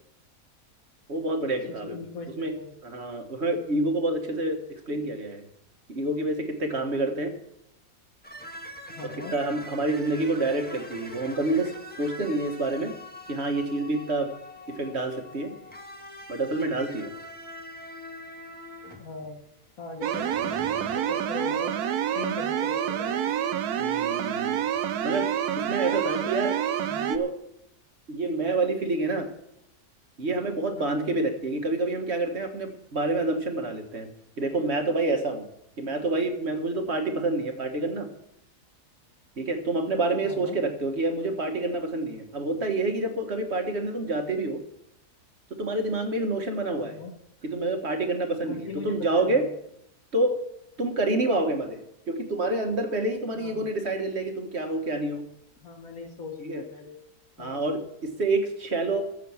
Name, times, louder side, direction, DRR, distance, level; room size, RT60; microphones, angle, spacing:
voice 1, 1.1-2.0 2.4-2.5 2.8-5.4 5.9-7.3 9.3-11.7 12.0-12.9 13.3-14.3 14.7-15.5 16.3-17.1 23.8-24.6 25.0-25.3 25.5-26.6 27.1-27.3 28.1-29.3 30.2-34.1 34.4-35.4 35.8-38.1 39.4-44.6 45.6-47.0 47.5-49.4 50.1-50.4 50.8-51.8 52.1-55.2 56.4-56.6 57.4-59.0, right 2 dB, 45° right, 5 dB, 1.7 m, -27 dB
voice 2, 1.6-2.8 8.9-9.3 19.0-19.4 19.8-21.7 22.1-23.1 26.8-27.1 30.8-31.2 40.2-40.6 46.8-47.1 48.5-49.6 53.3-53.7 55.6-57.0 57.4-57.6, left 4 dB, 65° left, 3 dB, 1.7 m, -40 dB
sound 1, 8.2-19.4 19.8-21.0, left 1 dB, 5° left, 1.3 m, -43 dB
sound 2, 20.0-27.2, right 9 dB, 80° right, 1.2 m, -28 dB
14.0 x 6.8 x 7.2 m, 0.79 s
omnidirectional pair, 1.7 m